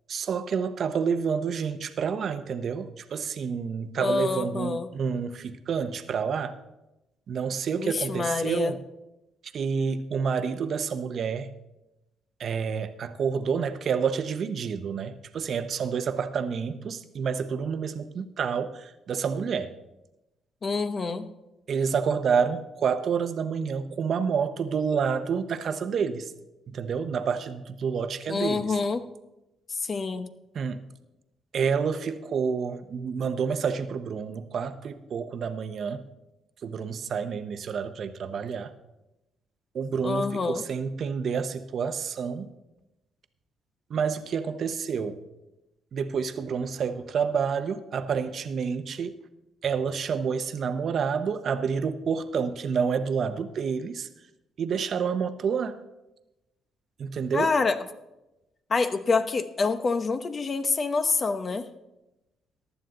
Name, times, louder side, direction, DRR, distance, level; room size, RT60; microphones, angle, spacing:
voice 1, 0.1-6.6 7.3-8.8 9.5-11.5 12.4-19.7 21.7-26.3 26.7-28.7 30.5-30.8 31.5-36.0 36.6-38.7 39.7-42.5 43.9-45.2 45.9-49.2 49.6-54.1 54.6-55.8 57.0-57.5, right 6 dB, 60° right, 10 dB, 0.9 m, -29 dB
voice 2, 4.0-4.9 7.8-8.7 20.6-21.3 28.3-29.0 29.7-30.3 40.0-40.6 57.3-57.8 58.7-61.7, left 4 dB, 40° left, 10 dB, 1.0 m, -26 dB
15.0 x 11.0 x 3.9 m, 0.95 s
cardioid pair, 90°, 0 cm